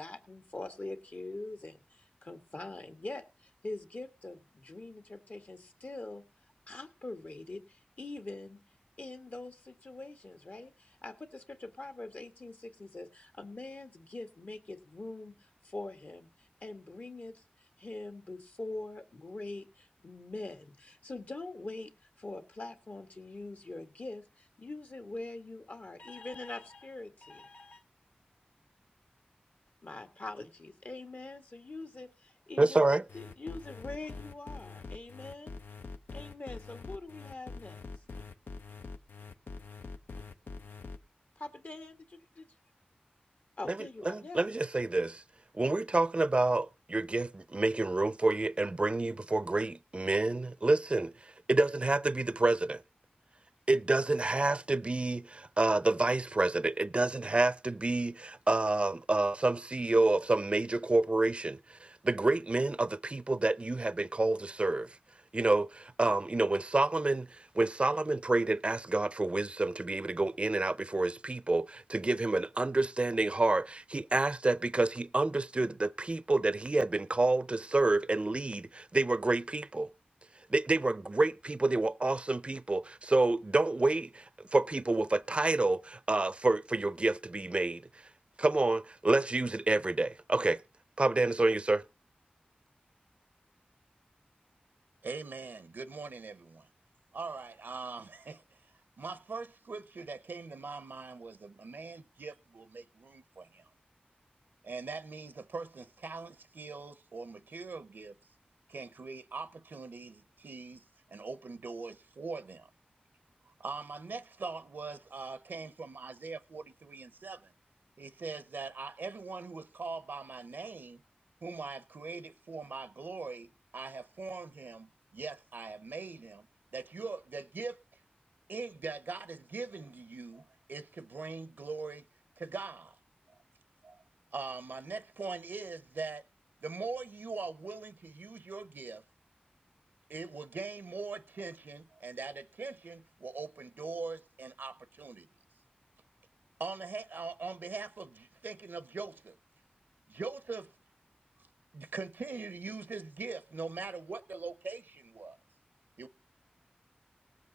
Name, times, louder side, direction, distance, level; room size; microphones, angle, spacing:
voice 1, 0.0-6.2 6.7-8.6 9.0-21.9 22.2-27.8 29.8-32.8 33.1-35.6 36.1-37.8 41.4-42.5 43.6-44.5, left 2 dB, 55° left, 1.7 m, -44 dB
voice 2, 32.6-33.0 43.7-43.8 44.0-45.2 45.5-52.8 53.7-65.0 65.3-79.9 80.5-88.0 88.4-90.6 91.0-91.8, right 2 dB, 35° right, 0.5 m, -28 dB
sound 1, 33.1-41.0, left 4 dB, 85° left, 0.7 m, -44 dB
voice 3, 95.0-96.7 97.1-98.4 99.0-103.7 104.6-108.1 108.7-110.8 111.1-112.7 113.5-117.5 118.0-121.0 121.4-126.5 126.7-127.8 128.5-132.0 132.4-133.0 133.8-134.0 134.3-136.2 136.6-139.0 140.1-145.3 146.6-149.4 150.1-150.7 151.7-155.4 156.0-156.1, right 4 dB, 90° right, 0.8 m, -42 dB
18.5 x 7.4 x 4.0 m
wide cardioid pair, 55°, 3 cm